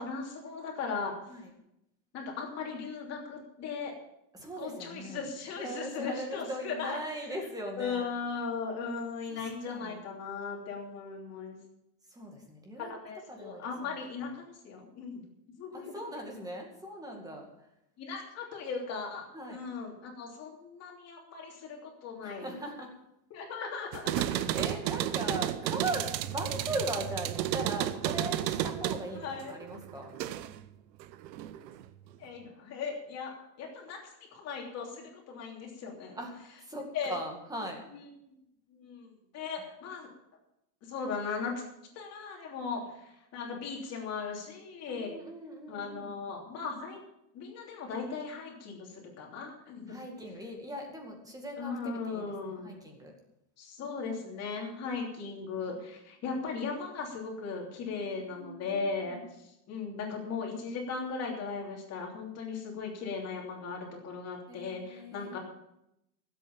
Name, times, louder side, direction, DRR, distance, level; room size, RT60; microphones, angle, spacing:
voice 1, 0.0-1.1 2.1-3.9 4.6-7.0 7.8-11.6 12.8-15.2 15.6-16.2 18.0-22.5 23.3-24.2 29.1-29.5 32.2-33.3 33.6-36.2 36.9-37.2 37.9-38.0 38.7-40.1 40.9-41.6 41.9-45.2 45.7-47.0 47.3-50.0 51.6-52.7 53.6-65.4, left 5 dB, 30° left, 0 dB, 3.1 m, -38 dB
voice 2, 4.3-5.3 5.6-8.1 9.3-10.1 12.1-13.0 13.3-14.3 15.7-17.5 19.3-19.6 22.2-22.9 24.5-30.1 36.2-36.3 36.6-37.8 45.0-46.2 49.9-52.3 52.6-53.1 57.8-59.3 64.5-65.4, right 1 dB, 5° right, 1 dB, 2.1 m, -40 dB
sound 1, 23.9-30.6 31.0-31.8, right 12 dB, 85° right, 0.9 m, -33 dB
15.5 x 8.2 x 7.2 m, 0.83 s
supercardioid pair, 165°, 50 cm